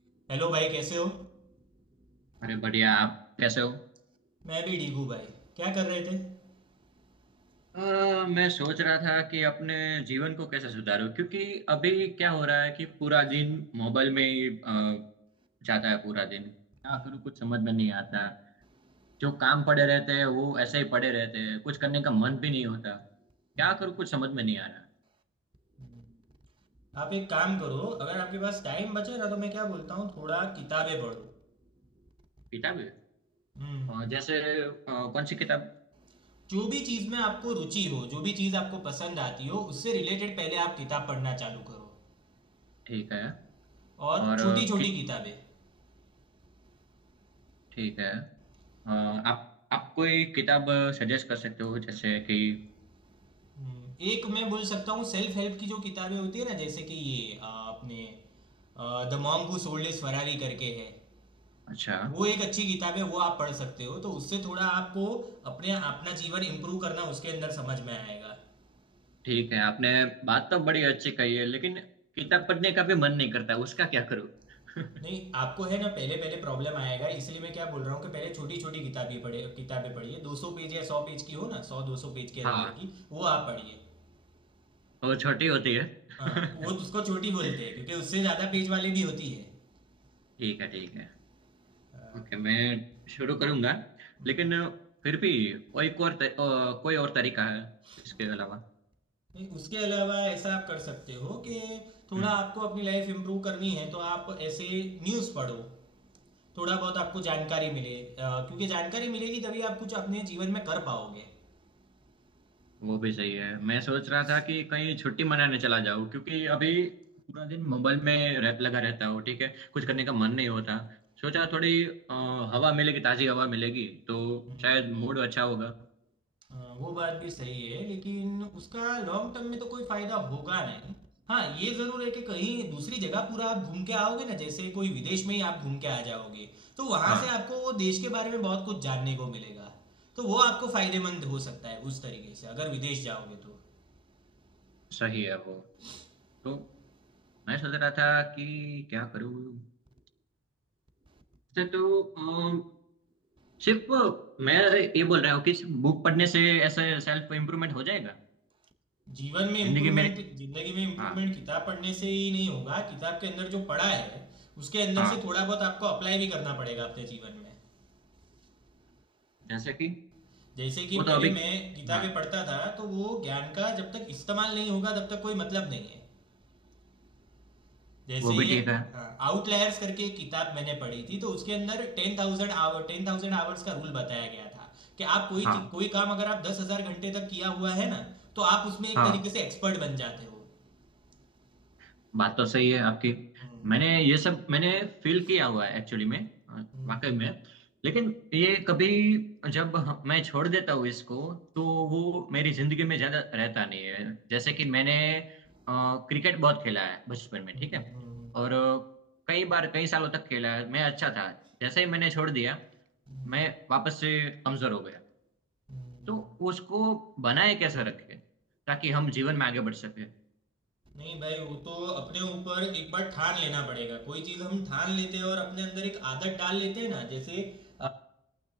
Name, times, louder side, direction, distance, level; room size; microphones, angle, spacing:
voice 1, 0.3-1.3 4.4-6.4 16.9-17.1 23.6-23.7 25.8-26.0 26.9-31.3 33.6-34.1 36.5-42.0 44.0-45.5 53.6-58.2 58.8-61.0 62.1-68.5 75.0-83.9 86.2-89.6 91.9-92.3 94.2-94.4 97.9-98.2 99.3-105.8 106.5-111.3 114.3-114.4 119.8-120.0 124.5-124.7 126.5-131.0 131.3-139.8 140.2-143.6 145.8-146.1 159.1-167.6 170.5-176.1 178.1-178.7 178.9-190.5 193.5-193.7 196.7-197.1 207.5-208.3 213.1-213.4 215.7-216.3 220.9-227.9, right 3 dB, 25° right, 0.8 m, -32 dB
voice 2, 2.4-3.8 7.7-15.1 15.6-16.5 16.8-18.3 19.2-23.0 23.6-24.8 32.5-32.9 33.9-35.7 42.9-43.4 44.2-44.9 47.8-48.3 48.9-49.4 49.7-52.6 61.7-62.1 69.2-71.8 72.2-74.3 74.8-75.0 82.4-82.7 85.0-86.6 87.4-87.6 90.4-91.1 92.1-94.7 95.0-97.7 98.0-98.6 102.2-102.3 112.8-116.9 117.3-120.9 121.2-125.7 137.1-137.3 144.9-145.6 146.4-146.6 147.5-149.6 151.6-152.6 153.6-158.1 159.6-160.1 161.0-161.2 165.0-165.2 169.5-170.0 170.9-171.4 171.8-172.1 178.2-178.9 185.4-185.6 189.0-189.2 192.1-197.4 197.8-205.3 205.7-207.9 208.3-208.8 209.3-211.4 211.6-212.6 213.2-215.0 216.1-218.2 218.7-220.1, right 5 dB, 85° right, 0.6 m, -28 dB
21.5 x 8.9 x 2.8 m
head